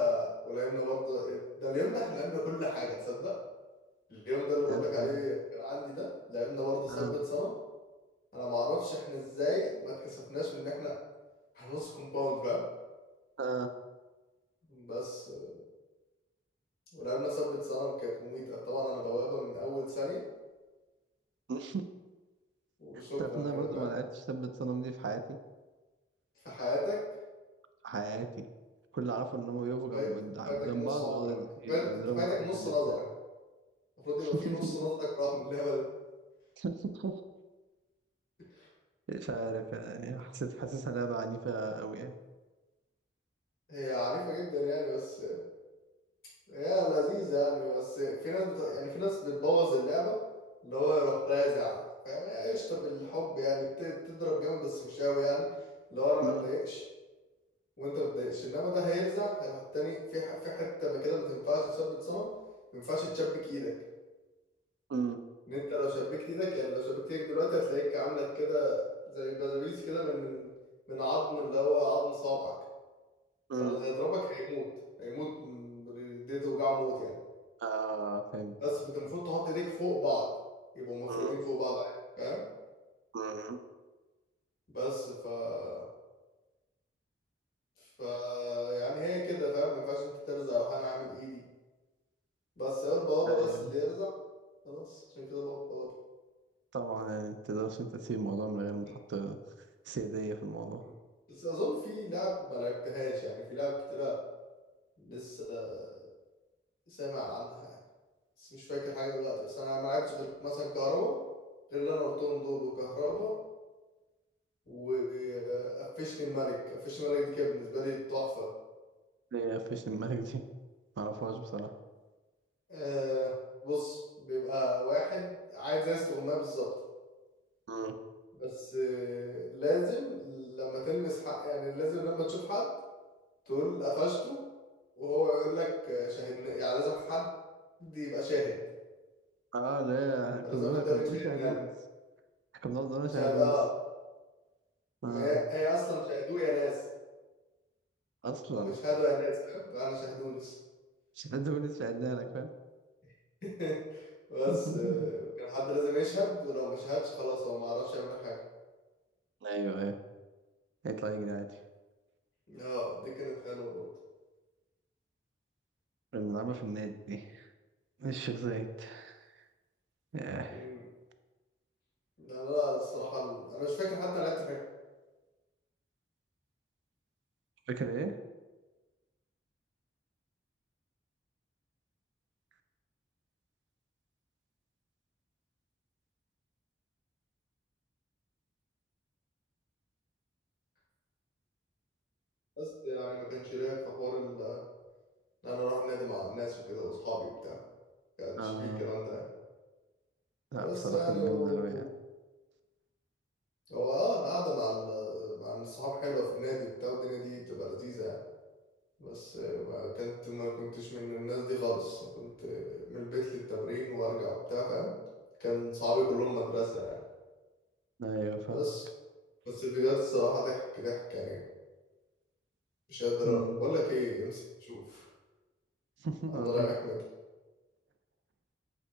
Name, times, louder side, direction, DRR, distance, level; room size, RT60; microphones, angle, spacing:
voice 1, 0.0-3.3 4.1-7.5 8.3-10.9 11.5-12.6 14.7-15.5 16.9-20.2 22.8-23.9 26.4-27.0 29.9-30.1 30.5-31.2 31.7-33.0 34.0-35.8 38.6-38.7 43.7-45.4 46.5-50.2 50.6-55.5 55.9-56.8 57.8-62.3 62.7-63.7 65.5-68.8 69.1-70.5 70.9-72.5 73.6-74.6 75.0-77.1 78.6-80.2 80.7-81.9 82.2-82.4 84.7-85.8 88.0-91.4 92.6-94.1 94.6-95.9 101.3-104.1 105.0-106.1 106.9-107.8 108.4-111.1 111.7-113.3 114.7-118.5 122.7-123.3 123.6-126.7 128.4-132.7 133.5-134.4 135.0-137.2 137.8-138.5 140.4-141.6 143.2-143.7 145.1-146.8 148.5-150.5 153.4-158.3 162.5-163.9 170.5-170.8 172.2-174.6 192.6-194.6 195.4-197.6 198.2-199.2 200.6-201.8 203.7-208.2 209.0-214.9 215.4-217.0 218.5-218.8 219.5-221.4 222.9-224.4 224.7-225.0 226.3-227.0, left 1 dB, 55° left, -7 dB, 1.3 m, -33 dB
voice 2, 4.7-5.2 6.9-7.2 13.4-13.7 21.5-21.8 23.2-25.4 27.8-28.5 28.9-33.0 34.3-34.9 36.6-37.1 39.1-42.1 56.2-56.5 64.9-65.2 73.5-73.8 77.6-78.5 81.1-81.3 83.1-83.6 93.3-93.7 96.7-99.4 99.9-100.8 119.3-120.4 121.0-121.7 127.7-127.9 139.5-141.7 142.6-143.5 145.0-145.4 148.2-148.8 151.2-152.5 154.5-155.1 159.4-160.0 160.8-161.6 166.1-167.5 168.0-169.2 170.1-170.7 177.7-178.2 198.4-198.8 200.5-201.9 218.0-218.6 223.2-223.6 226.0-226.7, right 4 dB, 90° right, 8 dB, 0.4 m, -36 dB
7.7 x 2.7 x 2.4 m, 1.2 s
head